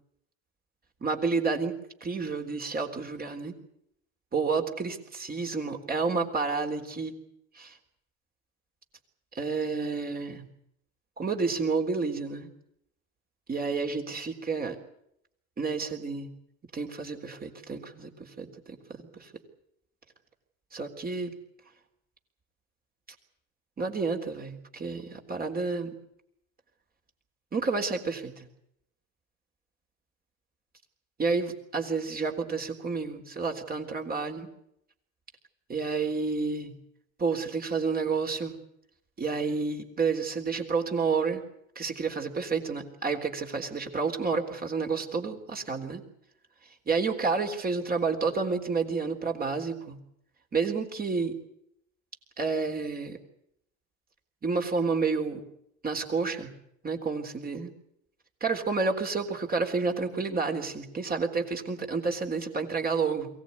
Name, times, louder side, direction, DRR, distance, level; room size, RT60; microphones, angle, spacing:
voice 1, 1.0-3.5 4.3-7.1 7.5-7.8 9.3-10.5 11.2-12.5 13.5-14.8 15.6-16.3 16.7-19.3 20.7-21.3 23.8-25.9 27.5-28.5 31.2-34.5 35.7-36.7 37.2-38.6 39.2-41.4 41.8-46.0 46.9-50.0 50.5-51.3 52.4-53.2 54.4-55.4 55.8-56.5 56.8-57.7 58.4-63.3, right 4 dB, 25° right, 4 dB, 3.8 m, -30 dB
23.0 x 17.5 x 9.6 m, 0.76 s
supercardioid pair, 115°, 36 cm